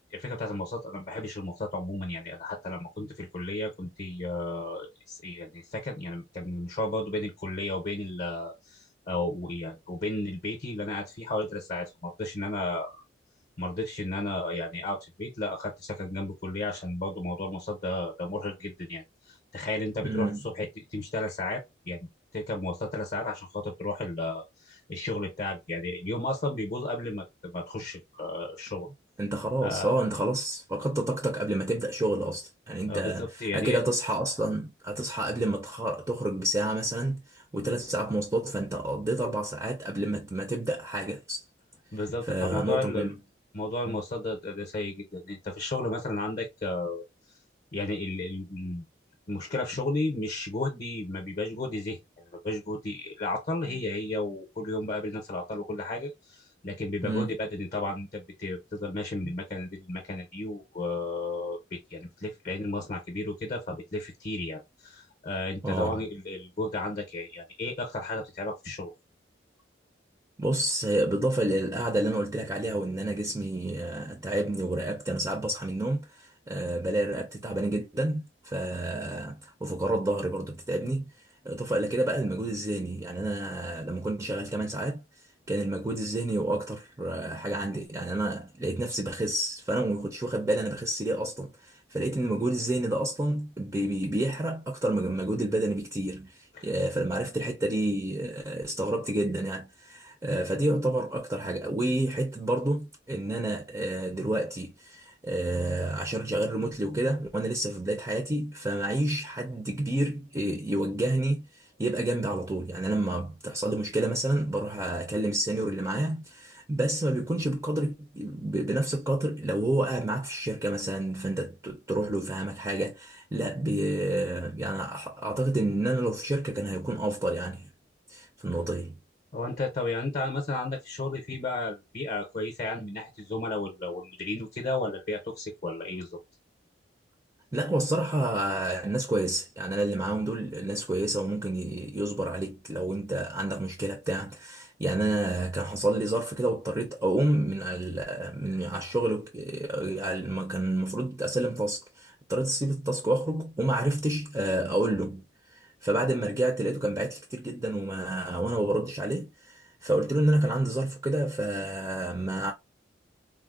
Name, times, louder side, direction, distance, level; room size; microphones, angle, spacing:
voice 1, 0.1-13.0 13.6-22.0 22.3-28.9 29.6-29.9 32.9-33.8 41.9-43.1 43.5-47.0 47.7-48.8 49.3-52.0 52.3-68.9 96.5-96.7 129.3-136.2, left 2 dB, 40° left, 0.6 m, -33 dB
voice 2, 20.0-20.4 29.2-41.4 42.3-43.1 43.9-44.0 53.6-53.7 57.0-57.3 59.2-59.3 65.6-66.0 70.4-81.1 81.4-85.0 85.5-127.7 128.1-129.0 137.5-162.5, right 1 dB, 15° right, 0.4 m, -29 dB
3.5 x 2.0 x 2.3 m
head